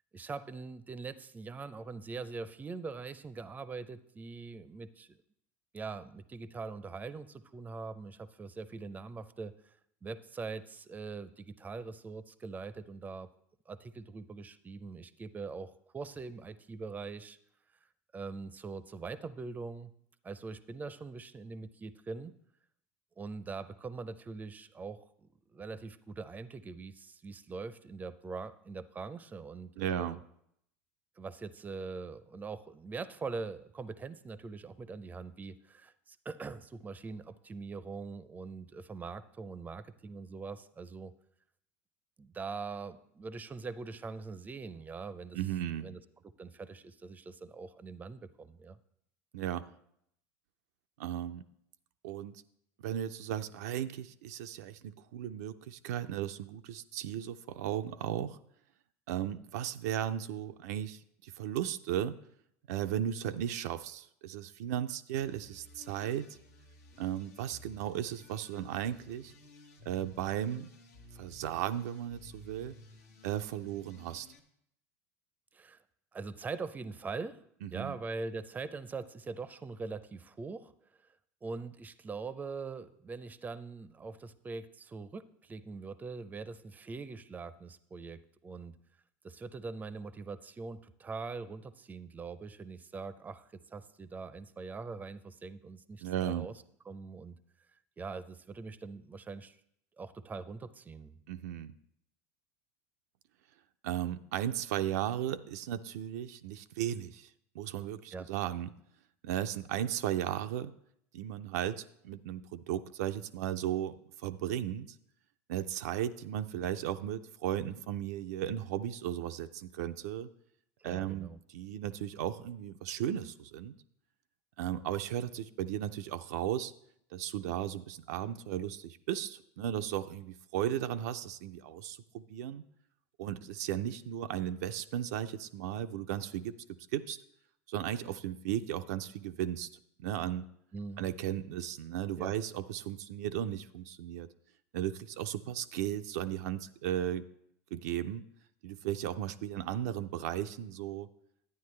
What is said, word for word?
Ich habe in den letzten Jahren auch in sehr, sehr vielen Bereichen gearbeitet, die mit, ja, mit digitaler Unterhaltung zu tun haben. Ich habe für sehr viele namhafte Websites äh, Digitalressorts geleitet und da Artikel drüber geschrieben. Ich gebe auch Kurse im I T-Bereich ähm, zur, zur Weiterbildung. Also ich bin da schon ein bisschen in dem Metier drin und da bekommt man natürlich auch relativ gute Einblicke, wie es wie es läuft in der Bra in der Branche und äh, Ja. was jetzt äh, und auch wertvolle Kompetenzen natürlich auch mit an die Hand, wie S Suchmaschinenoptimierung und äh, Vermarktung und Marketing und sowas. Also da würde ich schon sehr gute Chancen sehen, ja, wenn das wenn Mhm. das Produkt dann fertig ist, dass ich das dann auch an den Mann bekomme, ja. Ja. Ähm, und wenn du jetzt so sagst, eigentlich ist das ja echt eine coole Möglichkeit, ne? Du hast 'n gutes Ziel so vor Augen auch. Ähm, was wären so eigentlich die Verluste, äh, wenn du es halt nicht schaffst? Ist es finanziell? Ist es Zeit? Ähm, was genau ist es, was du dann eigentlich, äh, beim Versagen, wenn man jetzt so will, äh, verloren hast? Also Zeit auf jeden Fall, ja, Mhm. weil der Zeitansatz ist ja doch schon relativ hoch. Und ich glaube, wenn ich dann auf das Projekt zurückblicken würde, wäre das ein fehlgeschlagenes Projekt. Und das würde dann meine Motivation total runterziehen, glaube ich, wenn ich sage: „Ach, jetzt hast du da ein zwei Jahre rein versenkt und ist nichts dabei Ja. rausgekommen.“ Und ja, also das würde mich dann wahrscheinlich auch total runterziehen. Mhm. Ähm, ein, zwei Jahre ist natürlich nicht wenig, muss man wirklich so Ja, sagen. Ne, es sind ein, zwei Jahre, die man halt mit einem Produkt, sage ich jetzt mal so, verbringt. 'Ne Zeit, die man vielleicht auch mit Freunden, Familie, in Hobbys oder sowas setzen könnte, ja, genau. ähm, die natürlich auch irgendwie was Schönes so sind. Ähm, aber ich höre tatsächlich bei dir natürlich auch raus, dass du da so ein bisschen abenteuerlustig bist, ne, dass du auch irgendwie Freude daran hast, das irgendwie auszuprobieren. Und es ist ja nicht nur ein Investment, sage ich jetzt mal, wo du ganz viel gibst, gibst, gibst, sondern eigentlich auf dem Weg ja auch ganz viel gewinnst, ne, an an Mhm. Erkenntnissen, ne? Du Ja, weißt, ob es funktioniert oder nicht funktioniert. Ne, du kriegst auch so paar Skills so an die Hand, äh, gegeben, die du vielleicht ja auch mal später in anderen Bereichen so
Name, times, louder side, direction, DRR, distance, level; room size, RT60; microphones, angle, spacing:
voice 1, 0.1-5.2 5.7-9.7 10.0-13.3 13.7-17.4 18.1-19.9 20.2-22.3 23.2-25.0 25.5-30.2 31.2-41.1 42.2-45.4 45.8-46.0 46.4-48.8 75.5-75.8 76.1-77.4 77.7-80.7 81.4-88.7 89.2-97.3 98.0-99.6 100.0-101.2 108.1-108.3 120.8-121.4 140.7-141.1 142.2-142.3, right 4 dB, 20° right, 15 dB, 0.5 m, -42 dB
voice 2, 29.8-30.2 45.3-45.9 49.3-49.7 51.0-51.4 52.0-52.4 52.8-58.4 59.1-62.2 62.7-66.3 67.0-69.3 69.9-70.7 71.2-72.8 73.2-74.3 77.6-78.0 96.0-96.5 101.3-101.7 103.8-107.3 107.5-108.7 109.2-110.7 111.1-115.0 115.5-120.3 120.8-123.8 124.6-126.7 127.1-132.6 133.2-137.2 137.7-139.7 140.0-140.5 141.0-144.3 144.7-147.2 147.7-148.2 148.6-151.1, right 11 dB, 75° right, 9 dB, 0.4 m, -35 dB
sound 1, 65.2-74.4, left 2 dB, 85° left, 1.2 m, -56 dB
10.5 x 9.2 x 3.2 m, 0.71 s
hypercardioid pair, 90°, 8 cm